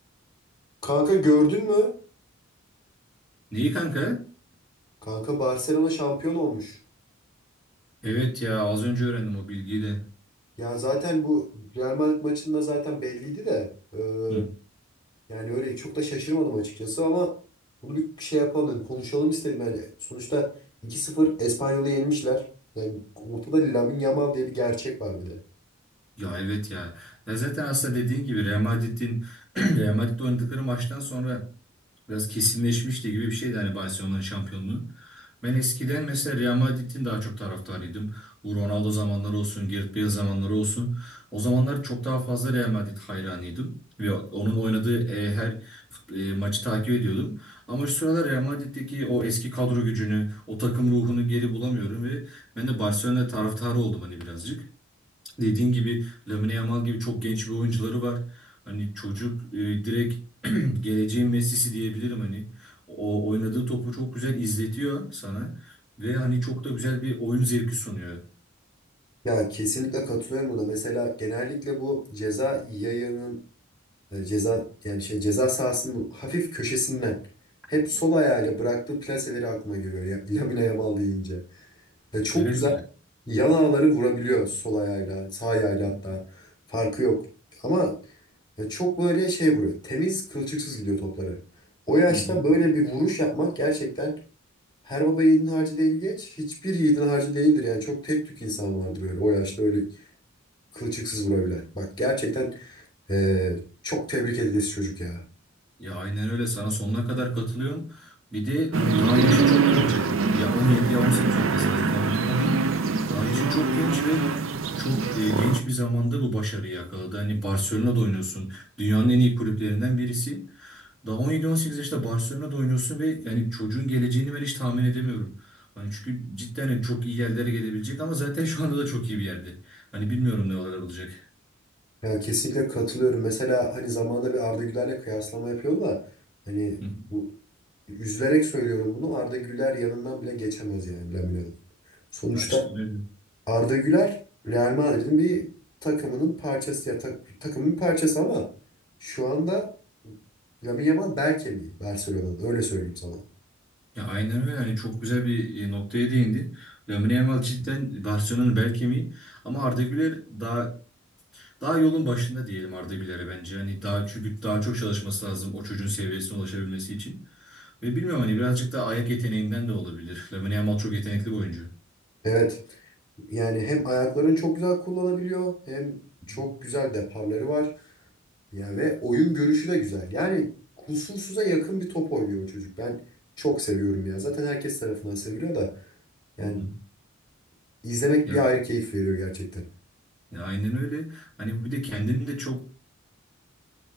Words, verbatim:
Kanka gördün mü? Neyi kanka? Kanka Barcelona şampiyon olmuş. Evet ya az önce öğrendim o bilgiyi de. Ya zaten bu Real Madrid maçında zaten belliydi de Hı. e, yani öyle çok da şaşırmadım açıkçası ama bunu bir şey yapalım dedim, konuşalım istedim yani. Sonuçta iki sıfır Espanyol'u yenmişler. Yani ortada Lamine Yamal diye bir gerçek var bir de. Ya evet ya. Ya zaten aslında dediğin gibi Real Madrid'in Real Madrid'de oynadıkları maçtan sonra biraz kesinleşmişti gibi bir şeydi hani Barcelona'nın şampiyonluğu. Ben eskiden mesela Real Madrid'in daha çok taraftarıydım. Bu Ronaldo zamanları olsun, Gareth Bale zamanları olsun. O zamanlar çok daha fazla Real Madrid hayranıydım. Ve onun oynadığı e, her e, maçı takip ediyordum. Ama şu sıralar Real Madrid'deki o eski kadro gücünü, o takım ruhunu geri bulamıyorum ve ben de Barcelona taraftarı oldum hani birazcık. Dediğin gibi Lamine Yamal gibi çok genç bir oyuncuları var. Hani çocuk e, direkt geleceğin Messi'si diyebilirim hani. O oynadığı topu çok güzel izletiyor sana ve hani çok da güzel bir oyun zevki sunuyor. Ya kesinlikle katılıyorum buna. Mesela genellikle bu ceza yayının e, ceza yani şey ceza sahasının hafif köşesinden hep sol ayağıyla bıraktığı plaseleri aklıma geliyor ya, Lamine Yamal deyince. Ya çok Evet güzel ya. yan ağları vurabiliyor sol ayağıyla, sağ ayağıyla hatta. Farkı yok. Ama ya çok böyle şey vuruyor. Temiz, kılçıksız gidiyor topları. O Hı hı. yaşta böyle bir vuruş yapmak gerçekten her baba yiğidin harcı değil geç. Hiçbir yiğidin harcı değildir. Yani çok tek tük insan vardır böyle. O yaşta öyle kılçıksız vurabilen. Bak gerçekten e, çok tebrik edilesi çocuk ya. Ya aynen öyle sana sonuna kadar katılıyorum. Bir de daha yaşı çok genç. Ya on yedi ya on sekiz olması lazım tam hatırlamıyorum. Daha yaşı çok genç ve çok e, genç bir zamanda bu başarıyı yakaladı. Hani Barcelona'da oynuyorsun. Dünyanın en iyi kulüplerinden birisi. Daha on yedi on sekiz yaşta Barcelona'da oynuyorsun ve yani çocuğun geleceğini ben hiç tahmin edemiyorum. Hani çünkü cidden hani çok iyi yerlere gelebilecek ama zaten şu anda da çok iyi bir yerde. Hani bilmiyorum ne olacak. Yani kesinlikle katılıyorum. Mesela hani zamanında bir Arda Güler'le kıyaslama yapıyor da hani Hı. bu üzülerek söylüyorum bunu. Arda Güler yanından bile geçemez yani Lamina'nın. Sonuçta Gerçekten öyle. Arda Güler Real Madrid'in bir takımının parçası ya tak- takımın bir parçası ama şu anda Lamine Yamal bel kemiği Barcelona'nın öyle söyleyeyim sana. Ya aynen öyle. Yani çok güzel bir e, noktaya değindin. Lamine Yamal cidden Barcelona'nın bel kemiği ama Arda Güler daha daha yolun başında diyelim Arda Güler'e bence. Yani daha çünkü daha çok çalışması lazım o çocuğun seviyesine ulaşabilmesi için. Ve bilmiyorum hani birazcık da ayak yeteneğinden de olabilir. Lamine Yamal çok yetenekli bir oyuncu. Evet. Yani hem ayaklarını çok güzel kullanabiliyor hem çok güzel deparları var. Yani ve oyun görüşü de güzel. Yani kusursuza yakın bir top oynuyor o çocuk. Ben çok seviyorum ya. Zaten herkes tarafından seviliyor da Hı yani hı. izlemek bir Ya, ayrı keyif veriyor gerçekten. ya aynen öyle. Hani bir de kendini de çok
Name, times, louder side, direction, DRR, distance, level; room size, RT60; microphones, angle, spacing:
voice 1, 0.8-1.9 5.0-6.8 10.6-14.4 15.3-17.3 17.8-20.5 20.8-22.4 22.8-25.4 69.2-73.4 74.1-77.2 77.7-81.4 82.1-82.7 83.3-87.2 87.6-87.9 88.6-91.4 91.9-94.1 94.9-99.9 100.7-102.8 103.1-105.2 132.0-136.0 136.5-136.8 137.1-137.2 137.9-141.5 142.1-142.6 143.5-144.2 144.4-145.5 145.8-147.2 147.4-148.5 149.0-149.7 150.0-150.1 150.6-153.2 172.2-172.6 173.3-176.0 176.3-177.7 178.5-180.5 180.9-183.0 183.4-185.7 186.4-186.7 187.8-189.6, right 1 dB, 20° left, 0 dB, 1.9 m, -25 dB
voice 2, 3.5-4.2 8.0-10.0 14.3-14.5 26.2-31.5 32.1-54.6 55.4-68.2 82.3-82.8 92.1-92.4 105.8-114.4 114.8-131.2 136.8-137.0 142.3-143.0 154.0-160.7 161.3-171.7 176.3-176.5 186.4-186.7 188.3-188.4 190.3-192.6, right 1 dB, ahead, -5 dB, 1.8 m, -27 dB
sound 1, 108.7-115.6, right 4 dB, 75° right, 0.5 m, -23 dB
8.2 x 4.3 x 3.4 m, 0.34 s
head